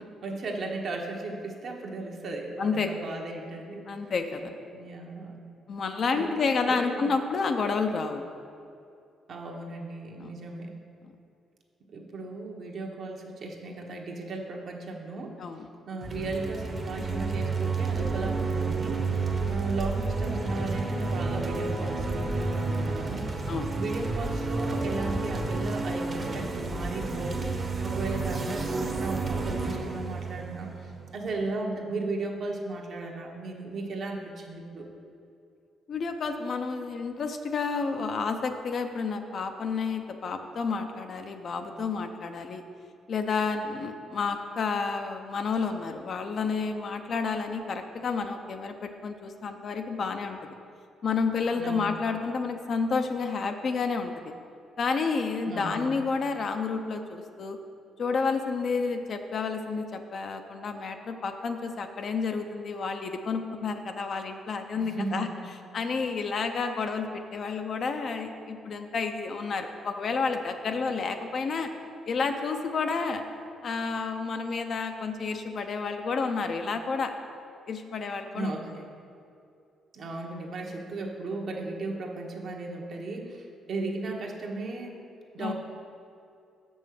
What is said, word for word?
వచ్చి అట్లనే టార్చర్ చూపిస్తే అప్పుడు తెలుస్తది. అంతే. అసలు బాధ ఏంటని. అంతే కదా! యాహ్! మనలాంటిదే గదా! అనుకున్నప్పుడు ఆ గొడవలు రావు. అవునండి. అవును. నిజమే. హ్మ్. ఇప్పుడు వీడియో కాల్స్ వచ్చేసినాయి కదా! డిజిటల్ ప్రపంచంలో అవును. ఆహ్, రియల్‌గా సంభాషణ చేస్తుంటే అదొకలా ఉంటుంది. ఆహ్, లాంగ్ డిస్టెన్స్ కావాలంటే చాలా వీడియో కాల్స్. అవును. వీడియో కాల్స్‌లో ఎలాంటి అందులో ఐ కాంటాక్ట్ మారిందో ఒకవేళ అందరూ చూసినా పక్కన కూర్చున్నా మాట్లాడినా అసలు ఎలా ఉంటది? మీరు వీడియో కాల్స్ మాట్లాడారా? మీరు మీకెలా అనిపించింది ఇప్పుడు? వీడియో కాల్స్ మనం ఇంట్రెస్ట్‌గా, ఆసక్తిగా ఇప్పుడు నా పాపని పాపతో మాట్లాడాలి, బాబుతో మాట్లాడాలి, లేదా న్ మా అక్క మనవలున్నారు. వాళ్ళని మాట్లాడాలని కరెక్ట్‌గా మనం కెమెరా పెట్టుకొని చూస్తే అంతవరకు బానే ఉంటది. మనం పిల్లలతో అవును. మాట్లాడుతుంటే మనకి సంతోషంగా, హ్యాపీగానే ఉంటది. కానీ దాన్ని అవును. గూడా రాంగ్ రూట్‌లో చూస్తూ, చూడవలసింది చెప్పవలసింది చెప్పకుండా మ్యాటర్ పక్కన చూసి అక్కడేం జరుగుతుంది? వాళ్ళు ఇది కొనుక్కున్నారు కదా! వాళ్ళ ఇంట్లో అది ఉంది కదా! అని ఇలాగా గొడవలు పెట్టేవాళ్ళు గూడా ఇప్పుడు ఇంకా ఇది ఉన్నారు. ఒకవేళ వాళ్ళ దగ్గరలో లేకపోయినా ఇలా చూసి కూడా ఆహ్, మన మీద కొంచెం ఈర్ష్య పడేవాళ్ళు గూడా ఉన్నారు. ఇలా కూడా ఈర్ష్య పడేవాళ్ళు కూడా ఉన్నారు. ఓకే. అవునండి. మన చుట్టూ ఎప్పుడూ ఒక నెగెటివ్ ప్రపంచం అనేది ఉంటది. ఎదిగినా కష్టమే, డౌన్ హ్మ్.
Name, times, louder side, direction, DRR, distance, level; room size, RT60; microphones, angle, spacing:
voice 1, 0.0-3.9 4.7-5.4 6.1-7.1 9.3-10.7 11.9-15.3 15.9-22.7 22.9-27.3 27.8-30.7 31.1-34.9 51.5-52.0 55.4-56.0 64.7-65.3 78.2-78.8 79.9-85.0 85.3-85.5, right 3 dB, 60° right, 0 dB, 1.2 m, -36 dB
voice 2, 2.6-2.9 3.9-4.4 5.7-8.3 10.2-10.3 11.0-11.1 15.4-15.7 23.5-23.7 35.9-42.6 43.1-50.4 51.0-54.3 54.8-57.6 58.0-65.3 65.7-71.7 72.1-73.2 73.6-77.1 77.7-78.7 85.4-85.5, left 4 dB, 55° left, 6 dB, 0.6 m, -30 dB
sound 1, 16.0-31.4, right 3 dB, 35° right, 1.0 m, -30 dB
6.7 x 5.4 x 6.5 m, 2.5 s
cardioid pair, 90°, 0 cm